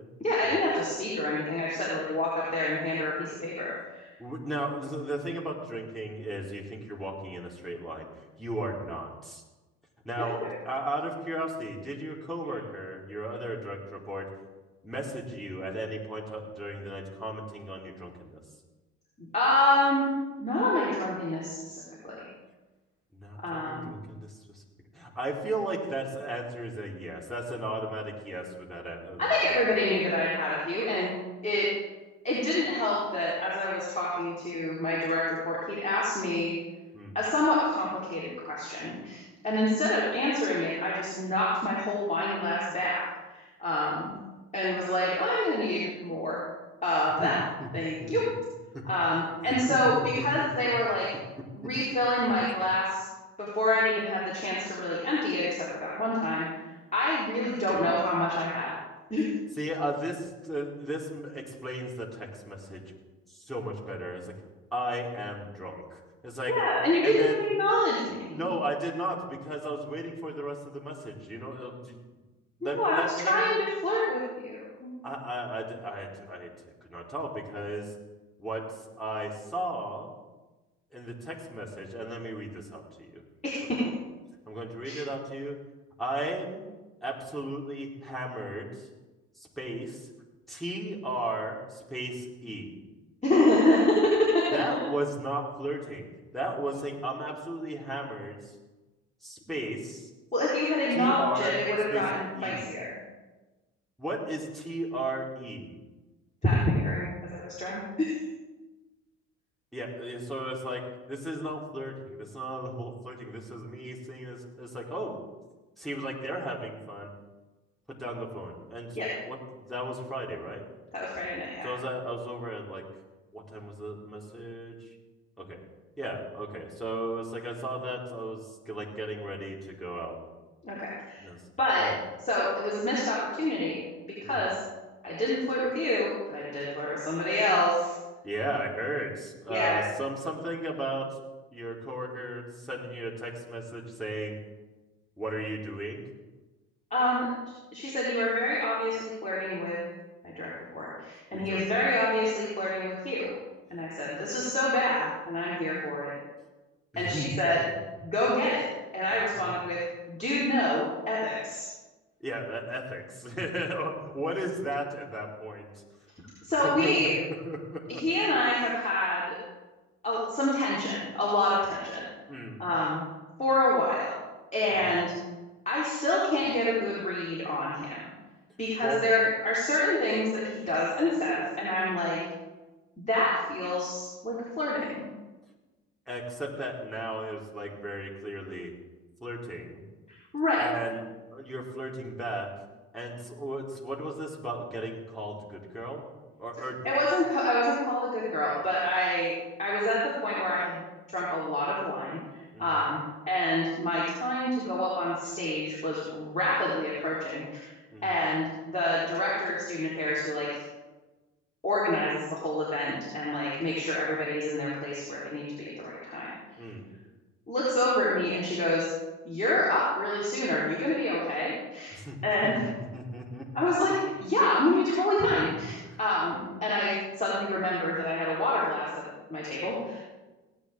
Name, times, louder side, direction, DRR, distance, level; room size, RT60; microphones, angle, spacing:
voice 1, 0.2-4.1 19.3-20.1 20.4-22.3 23.4-23.9 29.2-31.1 31.4-31.7 32.2-36.5 37.1-44.1 44.5-46.4 46.8-47.4 47.7-48.2 48.8-51.1 51.6-52.8 53.4-56.4 56.9-58.7 59.1-59.2 66.5-68.5 72.6-73.6 73.8-74.9 83.4-83.6 84.8-85.0 93.2-93.9 94.3-94.8 100.3-102.9 106.4-108.1 118.9-119.1 120.9-121.7 130.6-131.2 131.6-131.9 132.3-133.8 134.2-134.6 135.0-137.9 139.5-139.8 146.9-147.3 147.7-149.8 150.2-150.5 150.7-153.3 153.7-156.1 157.0-157.6 158.0-158.6 158.9-159.8 160.1-161.7 166.4-167.1 167.9-169.4 170.0-172.0 172.6-173.0 173.4-174.1 174.5-175.1 175.7-178.0 178.6-182.2 183.0-185.0 190.3-190.6 196.8-200.8 201.1-202.2 202.6-203.0 203.3-207.7 208.0-210.6 211.6-216.3 217.5-218.9 219.2-221.9 222.2-222.6 223.5-228.9 229.3-230.0, left 1 dB, 20° left, -5 dB, 4.2 m, -28 dB
voice 2, 4.2-8.1 8.4-9.4 10.0-14.3 14.8-18.4 23.1-24.6 24.9-29.5 36.9-37.1 47.2-47.7 48.0-48.3 48.7-48.9 49.4-50.3 59.6-62.8 63.3-64.3 64.7-66.5 67.0-67.4 68.3-72.0 72.6-73.5 75.0-77.9 78.4-78.6 79.0-80.1 80.9-83.2 84.5-85.6 86.0-86.7 87.0-88.9 89.4-90.1 90.5-92.8 94.5-96.1 96.3-98.5 99.2-100.1 100.9-101.6 101.9-102.0 102.4-102.6 104.0-105.8 109.7-110.8 111.1-115.2 115.8-117.1 117.9-120.6 121.6-122.8 123.3-124.8 125.4-125.6 126.0-130.2 131.2-131.4 131.8-132.0 134.2-134.4 138.2-141.1 141.5-144.4 145.2-146.0 151.3-151.6 156.9-157.3 162.2-165.7 166.8-168.0 172.3-172.6 174.7-174.9 178.8-179.0 186.1-188.7 189.2-189.8 190.6-192.5 192.9-196.0 196.4-196.9 202.5-202.7 207.9-208.1 216.6-216.9 221.9-222.2 222.4-223.9 225.5-226.0, right 1 dB, ahead, -3 dB, 4.0 m, -35 dB
17.5 x 10.5 x 3.8 m, 1.1 s
hypercardioid pair, 60°, 36 cm